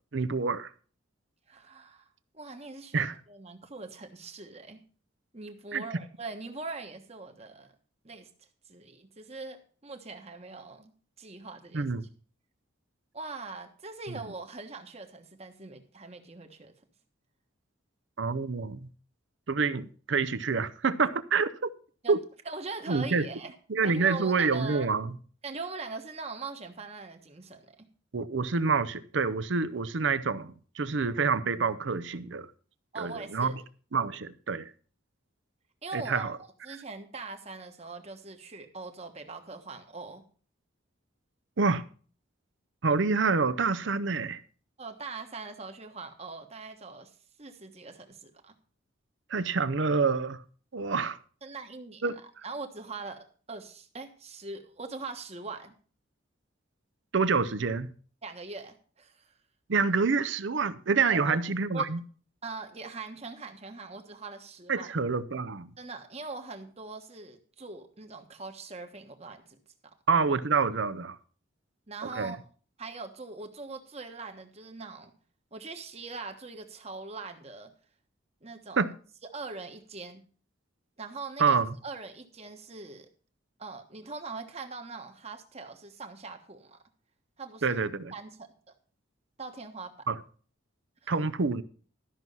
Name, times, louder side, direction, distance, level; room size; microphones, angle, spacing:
voice 1, 0.1-0.7 2.9-3.1 5.7-5.8 11.7-12.0 14.1-14.2 18.2-18.9 19.5-21.7 22.1-22.2 22.9-23.2 23.7-25.1 28.1-32.5 33.0-33.5 33.9-34.7 35.9-36.4 41.6-41.8 42.8-44.4 49.3-50.4 50.7-51.2 52.0-52.1 57.1-57.9 59.7-62.0 64.7-65.7 70.1-71.2 72.2-72.4 78.8-78.9 81.4-81.7 87.6-88.1 90.1-90.2 91.1-91.6, right 4 dB, 65° right, 0.7 m, -27 dB
voice 2, 1.5-2.1 2.3-4.8 5.3-7.7 8.0-10.9 11.2-11.9 13.1-16.7 22.0-22.2 22.4-23.5 23.8-24.9 25.4-27.9 32.9-33.6 35.8-36.3 36.6-40.2 44.8-48.5 51.4-55.7 58.2-59.3 61.1-61.4 61.7-61.9 62.4-64.9 65.8-69.6 71.9-72.4 72.8-75.1 75.5-77.7 78.4-78.9 79.3-80.2 81.0-83.1 83.6-86.8 87.4-87.8 88.1-88.5 89.4-89.9 91.0-91.1, right 3 dB, 30° right, 1.2 m, -42 dB
13.0 x 6.2 x 5.5 m
head